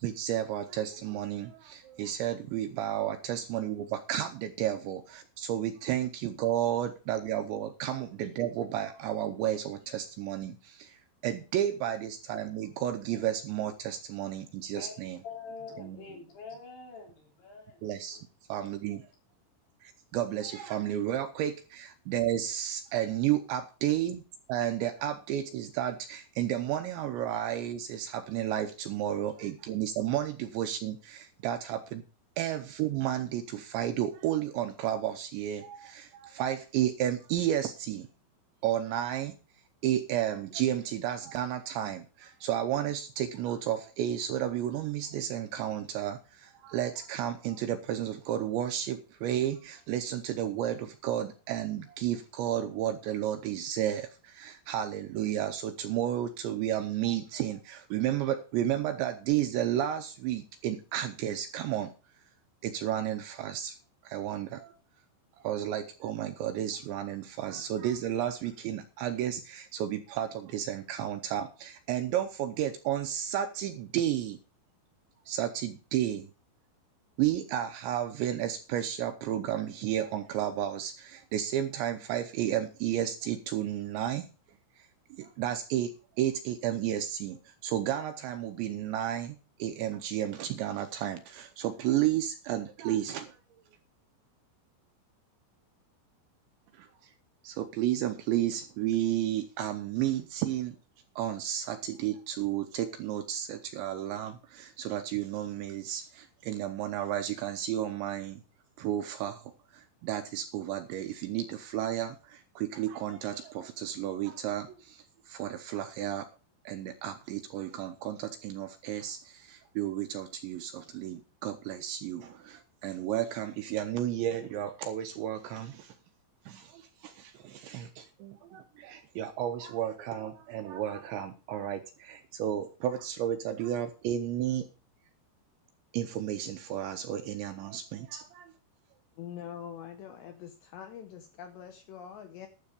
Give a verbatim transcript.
preserve our testimony. He said, we by our testimony we overcome the devil. So we thank you, God, that we have overcome the devil by our words, our testimony. A day by this time, may God give us more testimony in Jesus' name. Amen. Bless family. God bless you, family. Real quick, there's a new update, and the update is that in the morning arise is happening live tomorrow again. It's a morning devotion that happens every Monday to Friday, only on Clubhouse here, five a m E S T or nine a m G M T. That's Ghana time. So I want us to take note of it so that we will not miss this encounter. Let's come into the presence of God, worship, pray, listen to the word of God, and give God what the Lord deserves. Hallelujah. So tomorrow too, we are meeting. Remember, remember that this is the last week in August. Come on. It's running fast. I wonder. I was like, oh my God, it's running fast. So this is the last week in August. So be part of this encounter. And don't forget, on Saturday, Saturday, we are having a special program here on Clubhouse. The same time, five a m E S T to nine. That's eight a m E S T. So Ghana time will be nine a m G M T Ghana time. So please and please. So please and please, we are meeting on Saturday to take note, set your alarm so that you don't miss. In the morning rise, you can see on my profile that is over there. If you need the flyer, quickly contact Prophetess Loretta for the flyer and the update, or you can contact any of us. We will reach out to you softly. God bless you and welcome. If you are new here, you are always welcome. You are always welcome and welcome. All right. So, Prophetess Loretta, do you have any information for us or any announcement? No, I don't at this time. Just God bless you all again.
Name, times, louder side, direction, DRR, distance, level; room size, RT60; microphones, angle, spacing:
voice 1, 0.0-1.5 2.0-5.0 5.4-15.2 15.8-16.0 17.8-18.2 18.5-19.1 20.1-21.5 22.1-24.2 24.5-30.9 31.2-32.0 32.4-38.1 38.6-39.4 39.8-61.9 62.6-63.8 64.0-64.7 65.4-74.4 75.3-76.3 77.2-84.3 84.8-93.4 96.8-97.1 97.4-100.8 101.2-108.4 108.8-109.4 109.7-116.3 116.7-126.0 126.5-134.7 135.9-138.5, right 11 dB, 80° right, 8 dB, 2.8 m, -32 dB
voice 2, 15.2-17.8 18.1-18.2, left 4 dB, 60° left, 0 dB, 5.1 m, -45 dB
voice 3, 139.1-142.5, left 9 dB, 75° left, 7 dB, 2.8 m, -44 dB
12.0 x 7.5 x 5.1 m, 0.34 s
omnidirectional pair, 5.8 m